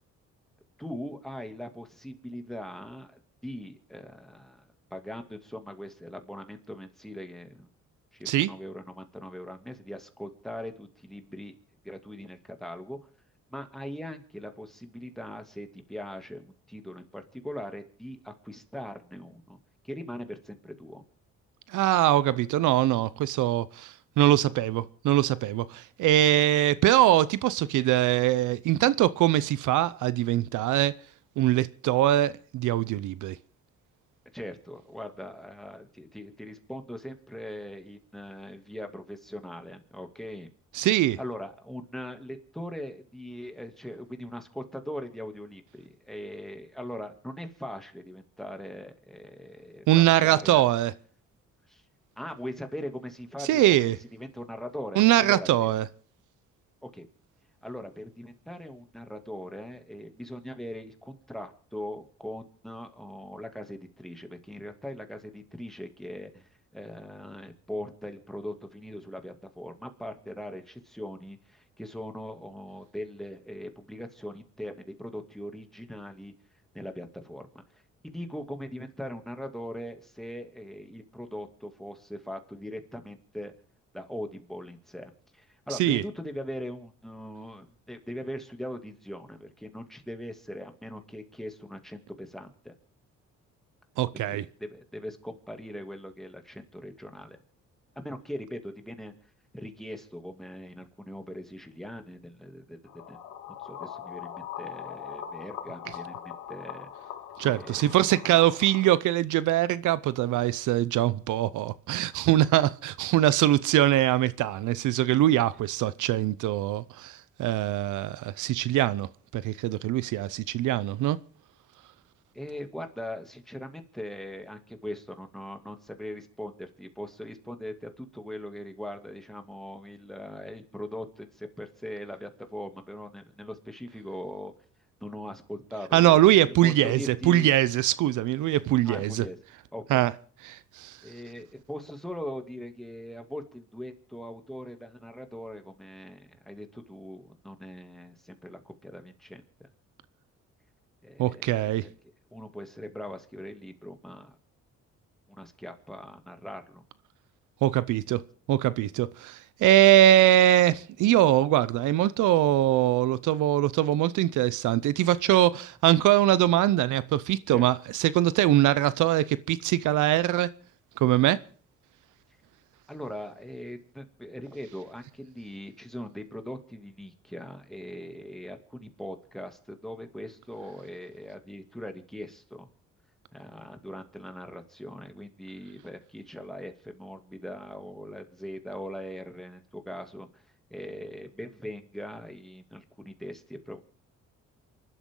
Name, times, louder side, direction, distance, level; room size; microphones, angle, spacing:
voice 1, 0.8-4.7 4.9-7.7 8.2-11.6 11.8-13.0 13.5-19.6 19.8-21.0 34.3-40.5 41.2-50.7 51.7-51.8 52.2-55.7 56.8-57.1 57.6-76.3 76.7-83.5 83.9-92.8 94.3-97.4 98.0-99.1 99.5-102.8 103.1-103.2 103.6-106.9 107.4-108.1 122.3-134.5 135.0-137.5 138.8-139.4 139.7-140.0 141.0-149.4 151.0-151.9 152.3-154.4 155.3-156.8 167.5-167.6 172.9-182.7 183.3-190.4 190.7-193.8, equal, ahead, 2.5 m, -40 dB
voice 2, 21.7-30.9 31.4-33.4 40.7-41.2 49.9-50.9 53.4-54.0 55.0-55.8 85.7-86.0 94.0-94.4 107.4-119.1 119.3-121.2 135.9-139.2 139.9-140.1 140.4-141.0 151.2-151.8 157.6-158.2 158.5-170.5 171.0-171.4, right 14 dB, 80° right, 0.6 m, -22 dB
sound 1, 102.8-108.9, left 9 dB, 90° left, 2.5 m, -41 dB
28.0 x 12.5 x 3.8 m
cardioid pair, 90°, 30 cm